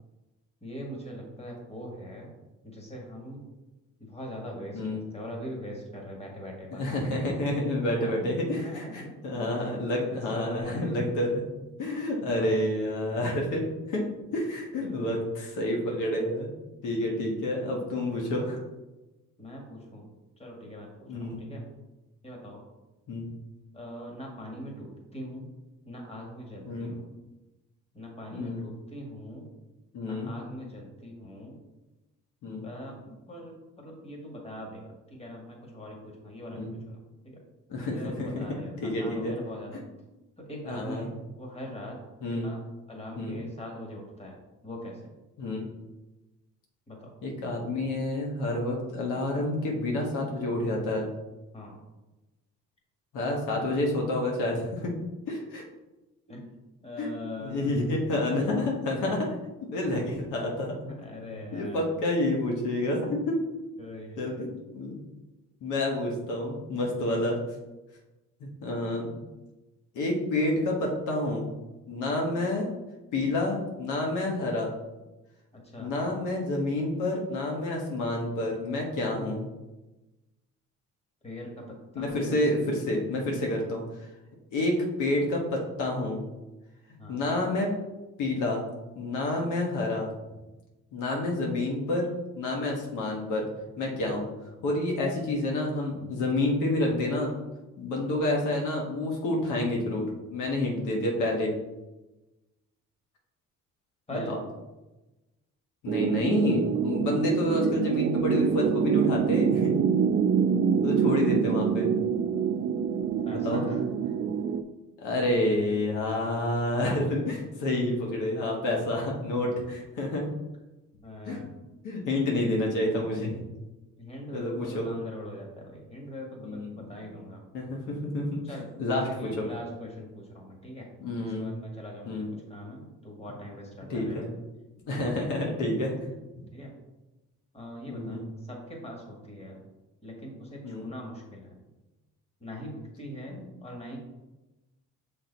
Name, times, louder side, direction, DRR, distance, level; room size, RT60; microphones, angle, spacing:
voice 1, 0.6-2.3 2.6-3.4 4.0-6.8 7.1-7.3 7.9-9.1 9.5-10.9 12.3-12.5 14.8-15.2 19.4-20.1 20.4-21.6 22.2-22.6 23.7-25.5 25.8-27.0 27.9-29.5 30.0-31.6 32.6-37.0 37.2-37.4 37.9-39.8 40.5-42.0 42.3-42.6 42.9-44.4 44.6-45.1 46.9-47.1 51.5-51.8 56.3-56.5 56.8-57.7 60.8-61.9 63.8-64.4 67.0-67.3 75.5-75.9 81.2-82.4 87.0-87.2 104.1-104.4 113.2-114.1 121.0-121.5 124.0-127.4 128.5-130.9 131.2-134.2 134.9-135.1 136.5-136.7 137.5-138.2 138.5-139.6 140.0-141.7 142.4-144.0, equal, 20° left, 0 dB, 1.8 m, -41 dB
voice 2, 6.7-11.4 11.8-14.0 14.3-16.5 16.8-18.6 21.1-21.4 23.1-23.2 26.6-26.9 28.3-28.6 29.9-30.3 32.4-32.7 36.6-36.7 37.7-38.3 38.8-39.3 39.7-39.8 40.6-41.1 42.2-42.5 43.2-43.4 45.4-45.6 47.2-51.1 53.1-54.9 55.3-55.6 57.0-57.1 57.4-59.3 59.7-60.8 61.5-63.4 64.2-65.0 65.6-67.4 68.4-69.1 69.9-71.5 71.9-72.7 73.1-74.7 75.8-79.4 81.9-83.8 84.5-86.2 87.1-87.8 88.2-88.6 88.9-90.1 90.9-92.1 92.3-93.5 93.8-94.3 94.6-97.3 97.8-101.6 104.1-104.4 105.8-109.7 110.8-111.9 113.3-113.6 115.0-120.2 121.3-121.5 121.8-123.4 124.3-124.9 126.4-127.0 127.5-128.4 128.8-129.5 131.0-131.5 132.0-132.3 133.9-134.3 134.9-135.9 136.3-136.4 137.9-138.2 140.6-140.9 143.3-143.5, left 1 dB, 85° left, -1 dB, 1.3 m, -29 dB
sound 1, 105.9-114.6, right 7 dB, 40° right, 0.4 m, -26 dB
6.2 x 4.0 x 4.0 m, 1.1 s
cardioid pair, 90°, 30 cm